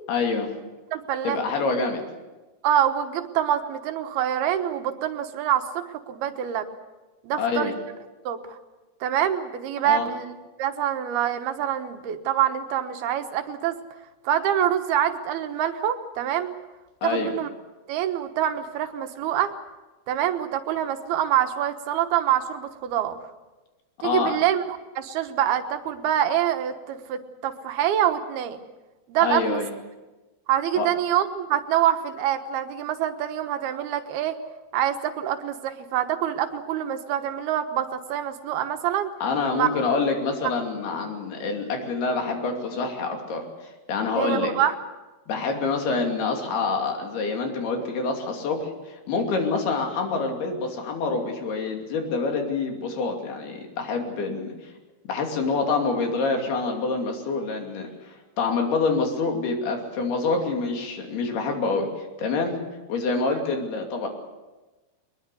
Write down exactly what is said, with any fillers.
ايوه، يبقى الفلاح. حلوه جامد. اه، وتجيب طماطمتين وخيارين وبيضتين مسلوقين على الصبح وكوبايه اللبن. ده فطار ايوه. الصبح. تمام. بتيجي بقى بال... اه. مثلا مثلا ب- طبعا انت مش عايز اكل دسم، فهتعمل رز عادي تقلل ملحه. تمام. تاخد منه ايوه. معلقتين وتعمل فراخ مسلوقه. تمام. وتاكلها مسلوقه مع شويه سلطه مع شوربه خضار. تيجي بالليل اه. على الشاش بقى تاكل بقى ايه تف- التفاحية وتنام. ده الاكل ايوه. الصبح. ايوه. هتيجي تاني اه. يوم هتنوع في الاكل. هتيجي مثلا تاني يوم هتعمل لك ايه، عايز تاكل اكل صحي فهتاكل الاكل كله مسلوق. هتعمل لك بطاطسية مسلوقة مثلا انا مع ممكن اقول لك مثلا عن الاكل اللي انا بحب اكله صحي اكتر. يعني ايه هقول هو. لك، بحب مثلا ان اصحى زي ما انت ما قلت كده، اصحى الصبح ممكن مثلا احمر البيض، بس احمره بشويه زبده بلدي بصوت. يعني بحب ان بحس ان هو طعمه بيتغير شويه عن البيض المسلوق، لان طعم البيض المسلوق بيبقى في مذاقي مش مش بحبه قوي. تمام. وزي ما قلت الطبق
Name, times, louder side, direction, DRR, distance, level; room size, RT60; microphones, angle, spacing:
voice 1, 0.1-0.5 1.2-2.0 7.4-7.7 9.9-10.1 17.0-17.4 24.0-24.4 29.2-29.7 30.8-30.9 39.2-43.4 43.9-44.5 45.3-54.7 55.1-62.6 62.9-64.1, left 4 dB, 85° left, 2 dB, 4.8 m, -26 dB
voice 2, 0.9-1.4 2.6-6.7 7.2-7.7 8.3-8.6 9.0-10.3 10.6-13.8 14.2-16.6 17.0-17.5 17.9-19.5 20.1-23.2 24.0-28.6 29.1-29.6 30.5-34.4 34.7-39.1 39.5-39.7 44.2-44.7 63.3-63.4, right 10 dB, 85° right, 7 dB, 3.2 m, -25 dB
22.0 x 21.5 x 6.9 m, 1.2 s
omnidirectional pair, 4.4 m